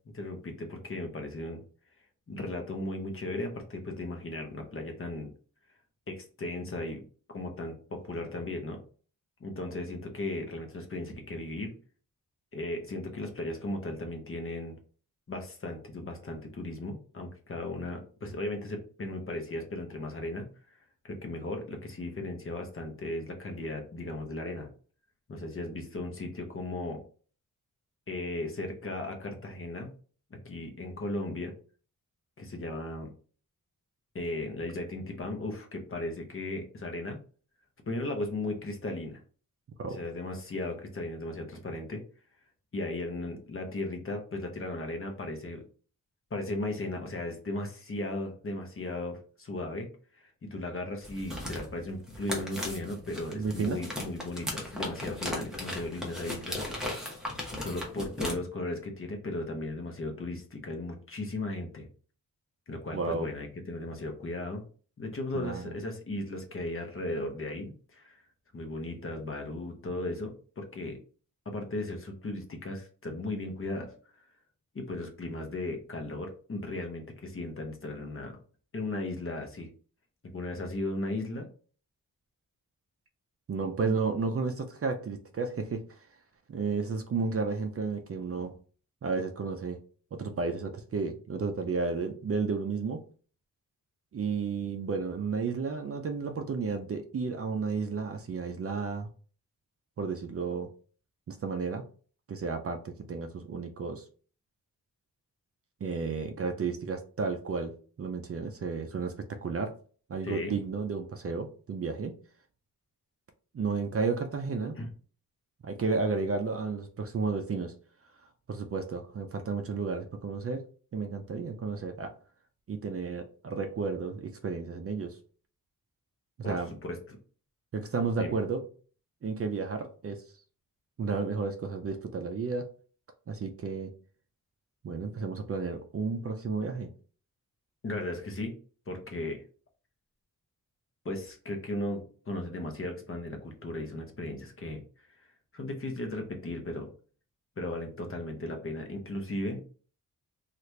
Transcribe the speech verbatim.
interrumpirte porque me parece un relato muy, muy chévere, aparte pues de imaginar una playa tan extensa y como tan popular también, ¿no? Entonces siento que realmente es una experiencia que hay que vivir. Eh, siento que las playas como tal también tienen bastante, bastante turismo, aunque cada una, pues obviamente se ven muy parecidas, pero entre más arena, creo que mejor. Lo que sí diferencia bastante es la calidad, digamos, de la arena. No sé si has visto un sitio como eh, cerca a Cartagena, aquí en Colombia, que se llama eh, la isla de Tintipán. Uf, que parece que esa arena, primero el agua es muy cristalina, o sea, Wow. es demasiado cristalina, es demasiado transparente. Y ahí en la tierrita, pues la tierra en la arena parece, parece maicena, o sea, es demasiado, demasiado suave. Y tú la agarras y te la parece un fluido newtoniano, pero es Muy muy, fina. muy bonita, demasiado fina, demasiado linda esa isla, solo por todos los colores que tiene, pero también es demasiado turística, es muchísima gente, lo cual, pues bueno, Wow. hay que tener demasiado cuidado. De hecho, todas No. esas islas que hay alrededor de ahí son muy bonitas, Barú, todo eso, porque aparte de ser subturísticas, están muy bien cuidadas. Y pues los climas de calor realmente que sientan estar en una, en una isla así. ¿Alguna vez has ido a una isla? No, pues no, no con estas características, jeje. Eh, eso es como un claro ejemplo en el que uno a veces conoce otros países antes que no trataría de- del de uno mismo. Y bueno, en una isla, no tener la oportunidad de ir a una isla así aislada, por decirlo de esta manera, que sea aparte, que tenga sus únicos eh, características tal cual lo mencioné, se suena espectacular, algo Sí. digno de un paseo, de un viaje. No en Cayo Cartagena, hay que agregarlo a los próximos destinos. Por supuesto, me faltan muchos lugares por conocer y me encantaría conocer ah, y tener recuerdos y experiencias en ellos. O Por sea, supuesto. creo que estamos de Dime. acuerdo en que viajar es una de las mejores cosas de disfrutar la vida. Así que, bueno, empecemos a planear un próximo viaje. La verdad es que sí, porque pues creo que uno conoce demasiado, expande la cultura y son experiencias que son difíciles de repetir, pero, pero valen totalmente la pena. Inclusive,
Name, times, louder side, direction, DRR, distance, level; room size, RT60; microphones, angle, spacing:
voice 1, 0.1-1.6 2.3-5.3 6.1-7.0 7.3-8.8 9.4-11.7 12.5-14.8 15.3-20.8 21.0-24.7 25.3-27.0 28.1-29.9 30.4-31.5 32.4-33.1 34.1-37.2 37.9-39.2 39.8-42.0 42.7-45.6 46.3-49.9 50.1-57.0 57.5-61.9 62.7-64.6 65.0-68.2 68.5-71.0 71.5-73.9 74.7-78.4 78.7-79.7 80.2-81.5 110.2-110.6 114.6-114.9 126.4-127.2 128.2-128.3 137.8-138.5 138.9-139.4 141.0-145.3 145.5-146.9 147.6-149.6, left 2 dB, 40° left, 3 dB, 0.7 m, -36 dB
sound 1, 51.0-58.3, left 1 dB, ahead, 0.8 m, -37 dB
voice 2, 53.3-53.8 62.9-63.3 65.3-65.8 83.5-86.1 86.5-88.6 89.0-89.8 90.1-93.0 94.1-99.1 100.0-100.7 101.3-101.8 102.3-104.0 105.8-109.7 110.1-112.2 113.5-114.8 115.6-117.7 118.5-120.6 120.9-122.1 122.7-125.2 126.4-126.7 127.7-128.6 129.2-130.2 131.0-132.7 133.3-133.9 134.8-136.9, right 4 dB, 45° right, 6 dB, 0.4 m, -32 dB
2.8 x 2.4 x 3.1 m, 0.41 s
wide cardioid pair, 110°, 35 cm